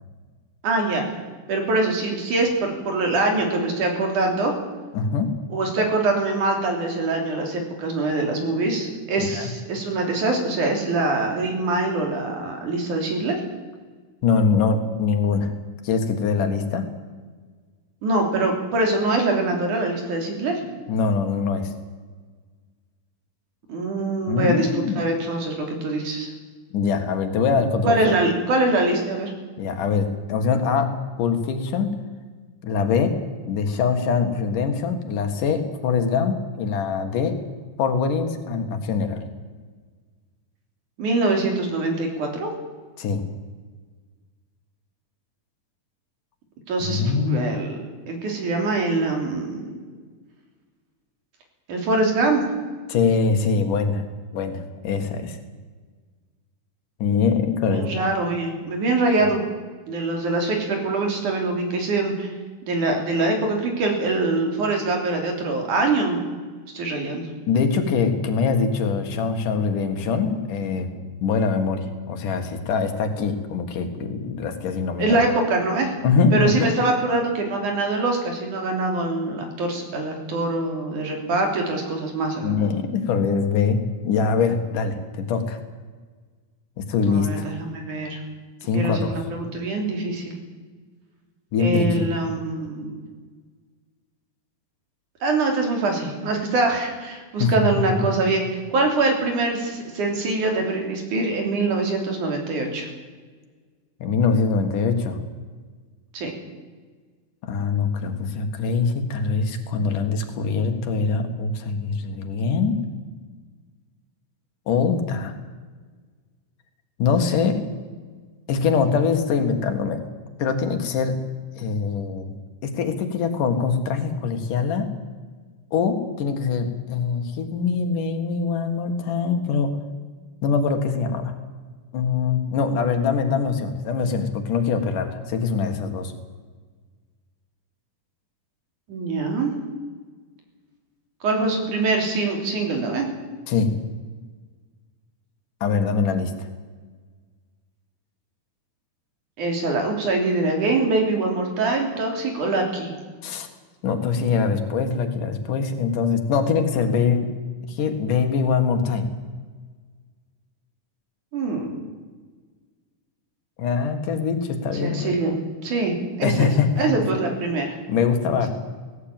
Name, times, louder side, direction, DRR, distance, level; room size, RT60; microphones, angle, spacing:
voice 1, 0.6-1.0 1.5-4.5 5.5-13.4 18.0-20.6 23.7-24.7 25.0-26.3 27.8-29.3 41.0-42.6 46.7-47.8 48.1-49.7 51.7-52.4 57.7-59.4 59.9-62.3 62.6-66.2 66.7-67.3 75.0-75.9 76.3-82.7 87.0-88.2 88.7-90.3 91.6-93.0 95.2-102.9 106.1-106.3 138.9-139.5 141.2-143.1 149.4-152.9 161.3-161.7 164.8-166.5 166.8-167.8, right 2 dB, 75° right, 3 dB, 4.8 m, -24 dB
voice 2, 4.9-5.3 9.2-9.5 14.2-15.5 15.8-16.9 20.9-21.7 24.3-25.0 26.7-28.0 29.6-32.0 32.6-33.2 33.5-37.4 37.8-39.2 43.0-43.2 46.8-47.6 52.9-54.0 54.3-55.4 57.0-57.9 67.5-70.9 71.2-75.2 76.0-76.7 82.4-85.6 86.8-87.5 88.6-89.2 91.5-92.1 97.4-98.1 104.0-105.2 107.4-112.8 114.7-115.3 117.0-117.6 118.5-120.0 120.4-121.2 121.6-122.3 122.6-124.9 125.7-129.8 130.4-131.3 131.9-136.1 143.5-143.7 145.6-146.5 153.2-153.5 153.8-157.3 157.6-159.1 163.6-165.2 166.2-167.1 167.9-168.5, left 5 dB, 85° left, 5 dB, 3.4 m, -23 dB
18.0 x 17.0 x 9.1 m, 1.4 s
omnidirectional pair, 3.6 m